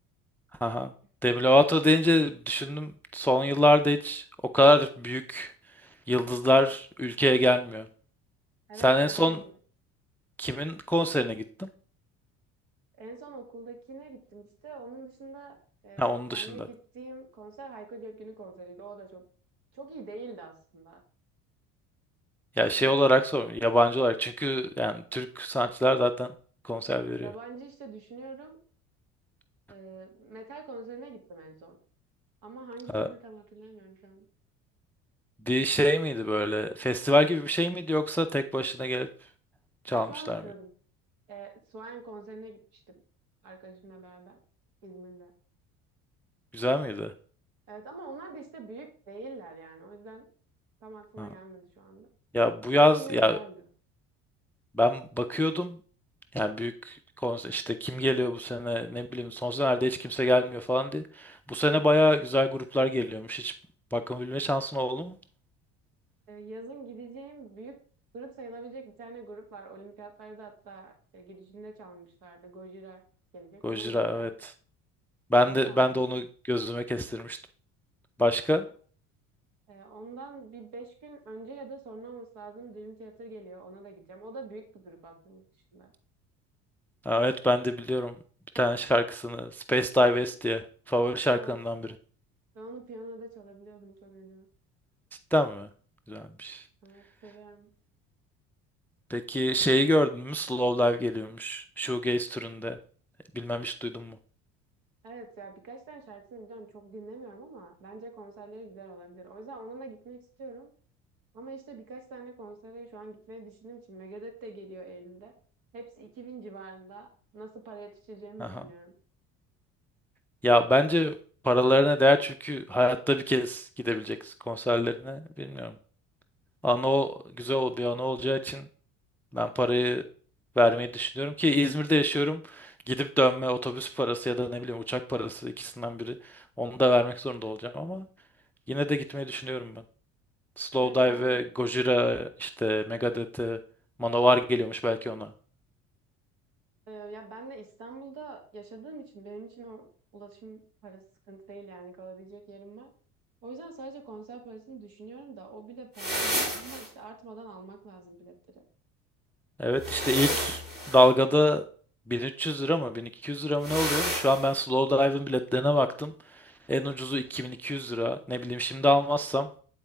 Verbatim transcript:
Ha ha. Demi Lovato deyince düşündüm. Son yıllarda hiç o kadar büyük yıldızlar ülkeye gelmiyor. Sen Evet en ya. son kimin konserine gittin? En son okuldakine gittim işte. Onun dışında Ha, e, onun kendi dışında. gittiğim konser Hayko Cepkin'in konseriydi. O da çok çok iyi değildi aslında. Ya şey olarak sormuyorum. Yabancı olarak. Çünkü yani Türk sanatçılar zaten konser veriyor. Yabancı işte düşünüyorum. E, Metal konserine gittim en son. Ama Ha, hangisiydi tam hatırlamıyorum şu an. bir şey miydi böyle? Festival gibi bir şey miydi yoksa tek başına gelip Şu an çalmışlar mıydı? hatırladım. E, Swain konserine gitmiştim. Arkadaşımla beraber. İzmir'de. Güzel miydi? Evet ama onlar da işte büyük değiller yani. O yüzden tam aklıma Ha. gelmedi şu anda. Ya bu Ama yaz yine ya güzeldi. ben bakıyordum. Yani büyük konser işte kim geliyor bu sene ne bileyim son senelerde hiç kimse gelmiyor falan diye. Bu sene bayağı güzel gruplar geliyormuş. Hiç bakabilme şansın oldu mu? Ee, yazın gideceğim büyük grup sayılabilecek bir tane grup var. Olimpiyatlarda hatta e, girişinde çalmışlardı. Gojira gelecek. Ona Gojira gideceğim. evet. Ben de ben de Ama onu gözüme kestirmiştim. Başka? e, ondan bir beş gün önce ya da sonra olması lazım. Dream Theater geliyor. Ona da gideceğim. O da büyük bir grup aslında yurt dışında. Ha, evet ben de biliyorum bir tane şarkısını Space Dive West diye favori Evet. şarkılarımdan biri. Ben onu piyanoda çalabiliyordum. Çok ünlü. Cidden mi? Güzelmiş. Evet, seviyorum. Peki şeyi gördün mü? Slowdive geliyormuş. Shoegaze türünde. Bilmem hiç duydun mu? Evet ya birkaç tane şarkısını biliyorum. Çok dinlemiyorum ama bence konserleri güzel olabilir. O yüzden onunla gitmek istiyorum. Ama işte birkaç tane konsere şu an gitmeyi düşündüğüm için Megadeth de geliyor Eylül'de. Hepsi iki bin civarında. Nasıl para yetiştireceğimi Aha. bilmiyorum. Ya bence paralarına değer çünkü hayatta bir kez gidebileceksin konserlerine. Bilmiyorum. Anı o güzel ol bir anı olacağı için ben parayı vermeyi düşünüyorum ki İzmir'de yaşıyorum. Gidip dönme otobüs parası ya da ne bileyim uçak parası ikisinden biri. Onu da vermek zorunda olacağım ama yine de gitmeyi düşünüyorum ben. Evet Slowdive ve yani Gojira işte Megadeth'e Manowar geliyormuş belki ona. e, ya ben de İstanbul'da yaşadığım için benim için o ulaşım parası sıkıntı değil yani kalabilecek yerim var. O yüzden sadece konser parasını düşünüyorum da o bile pahalı. Ama işte artmadan almak lazım biletleri. Evet işte ilk dalgada bin üç yüz lira mı bin iki yüz lira mı ne oluyor? Şu an ben Slowdive'ın biletlerine baktım. En ucuzu iki bin iki yüz lira. Ne bileyim şimdi almazsam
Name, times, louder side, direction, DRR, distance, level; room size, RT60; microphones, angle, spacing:
voice 1, 0.6-0.9 1.2-4.2 4.5-5.5 6.1-7.9 8.8-9.4 10.4-11.7 16.0-16.7 22.6-26.3 26.6-27.3 32.9-33.1 35.5-39.1 39.9-40.4 46.5-47.1 51.2-51.3 52.3-53.4 54.7-55.8 56.3-63.5 63.9-65.2 73.6-74.5 75.3-77.4 78.2-78.6 87.1-88.1 88.5-91.9 95.3-95.7 96.1-96.6 99.1-102.8 103.3-104.2 120.4-121.2 121.4-125.7 126.6-127.1 127.4-128.7 129.3-130.0 130.6-138.1 138.7-139.8 140.6-143.6 144.0-145.3 159.6-160.6 160.9-161.6 162.1-166.4 166.7-169.5, left 1 dB, 5° left, 10 dB, 0.3 m, -26 dB
voice 2, 8.7-9.5 13.0-15.6 15.8-19.2 19.7-21.0 22.8-23.0 27.2-28.6 29.7-31.8 32.4-34.3 39.9-40.7 41.3-42.8 43.4-44.4 44.8-45.3 47.7-50.2 50.8-52.1 52.7-53.7 66.3-67.7 68.1-73.0 73.3-74.3 75.4-76.0 79.7-85.4 85.7-85.9 91.3-91.6 92.5-94.5 96.8-97.7 105.0-110.7 111.3-115.3 115.7-117.1 117.3-118.9 140.8-141.4 146.9-151.0 151.3-152.9 153.4-158.6, right 3 dB, 70° right, 4 dB, 2.1 m, -45 dB
sound 1, 156.0-156.9 159.8-161.1 163.6-164.5, equal, 20° right, 2.6 m, -30 dB
8.8 x 4.4 x 3.5 m, 0.44 s
hypercardioid pair, 75°, 43 cm